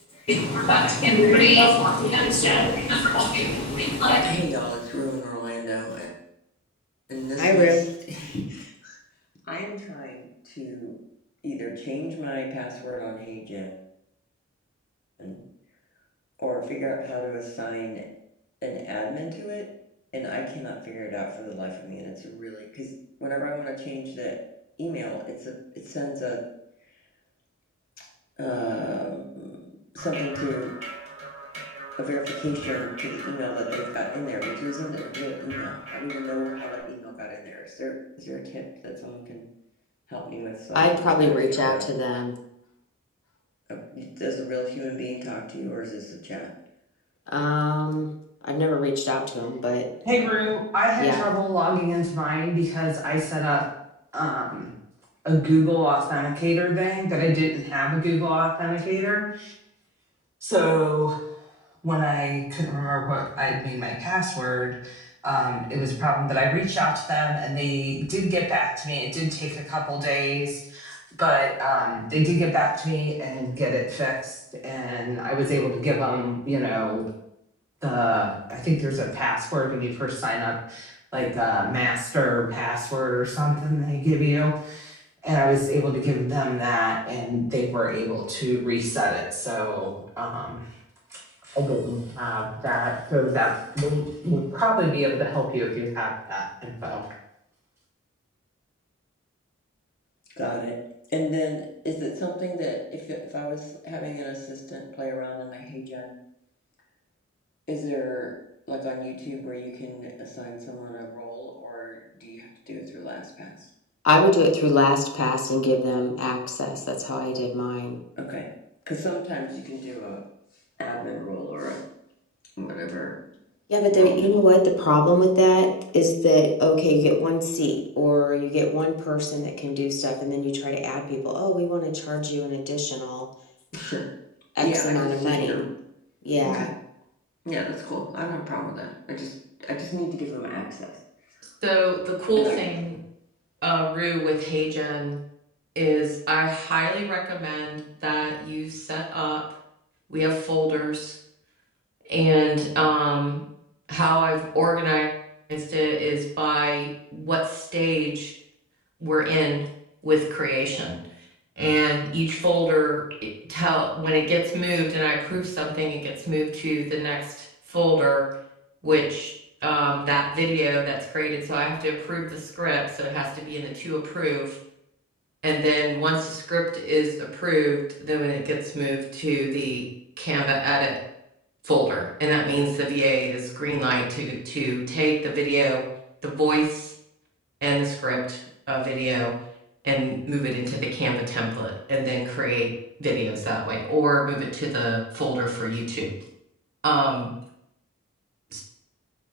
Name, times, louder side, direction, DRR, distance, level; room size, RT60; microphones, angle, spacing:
voice 1, 0.3-4.3, left 1 dB, 30° left, -1 dB, 0.5 m, -20 dB
voice 2, 4.2-6.1 7.1-9.0 9.5-11.0 11.4-13.8 15.2-15.4 16.4-18.1 18.6-19.7 20.1-22.9 23.2-24.4 24.8-26.4 28.0-28.1 28.4-29.6 29.9-30.8 32.0-39.5 40.1-41.8 43.7-46.5 50.2-50.3 100.4-100.8 101.1-106.1 107.7-108.4 108.7-113.7 118.2-118.5 118.9-120.2 120.8-121.8 122.6-123.2 123.9-124.1 133.7-134.1 134.6-135.7 136.4-136.7 137.4-141.0 142.4-142.6, equal, 45° left, -1 dB, 0.9 m, -32 dB
voice 3, 7.4-7.8 40.7-42.3 47.3-48.1 48.4-49.9 51.0-51.2 114.0-118.0 123.7-133.3 134.6-135.7 136.2-136.7, left 1 dB, 85° left, 3 dB, 0.6 m, -22 dB
sound 1, 30.0-36.8, right 2 dB, 30° right, 1.3 m, -38 dB
voice 4, 50.0-53.6 54.1-54.7 55.2-59.5 60.4-61.2 61.8-77.0 77.8-90.7 91.1-91.2 91.5-97.1, equal, 15° right, -5 dB, 1.1 m, -25 dB
voice 5, 141.6-142.9 143.6-145.2 145.8-149.4 150.1-151.2 152.0-153.4 153.9-155.1 155.5-158.3 159.0-159.6 160.0-161.3 161.6-168.2 168.8-169.3 169.6-174.6 175.4-179.8 180.2-181.0 181.6-185.8 186.2-186.9 187.6-189.3 189.8-192.7 193.0-196.1 196.8-197.3 198.5-198.6, right 1 dB, 45° right, -1 dB, 1.0 m, -24 dB
6.0 x 3.6 x 2.3 m, 0.76 s
head